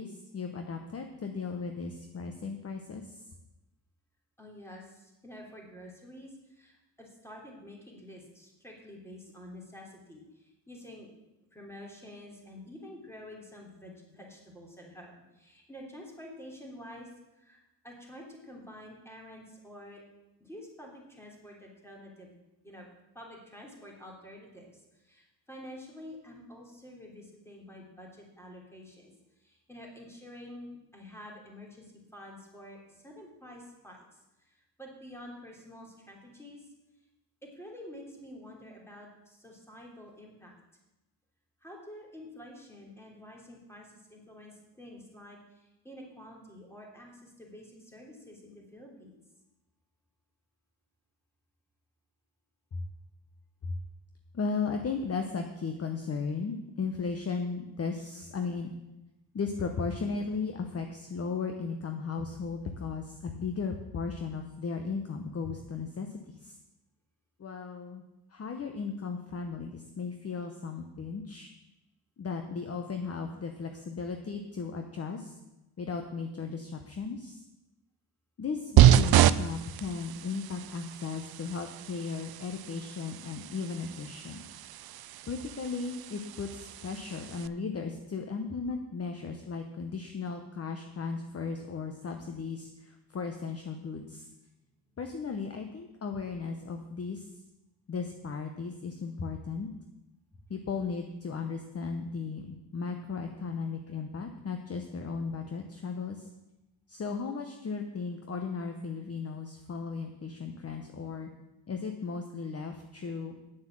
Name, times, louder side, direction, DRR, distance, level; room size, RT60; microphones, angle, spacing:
voice 1, 0.0-3.0 52.7-52.8 53.6-53.8 54.3-58.7 59.3-66.6 67.4-68.0 68.3-71.5 72.2-75.4 75.8-77.4 78.4-84.4 85.3-94.3 95.0-97.3 97.9-99.7 100.5-106.3 106.9-111.3 111.7-113.4, left 5 dB, 35° left, 5 dB, 1.0 m, -36 dB
voice 2, 4.4-11.1 11.5-20.0 20.4-22.3 22.6-22.9 23.1-29.1 29.4-34.2 34.4-36.6 37.4-40.5 41.6-49.2 90.9-91.0, left 1 dB, 5° left, -1 dB, 3.1 m, -48 dB
sound 1, 78.8-87.5, right 12 dB, 55° right, 0.5 m, -27 dB
9.1 x 7.8 x 7.5 m, 0.97 s
cardioid pair, 115°, 44 cm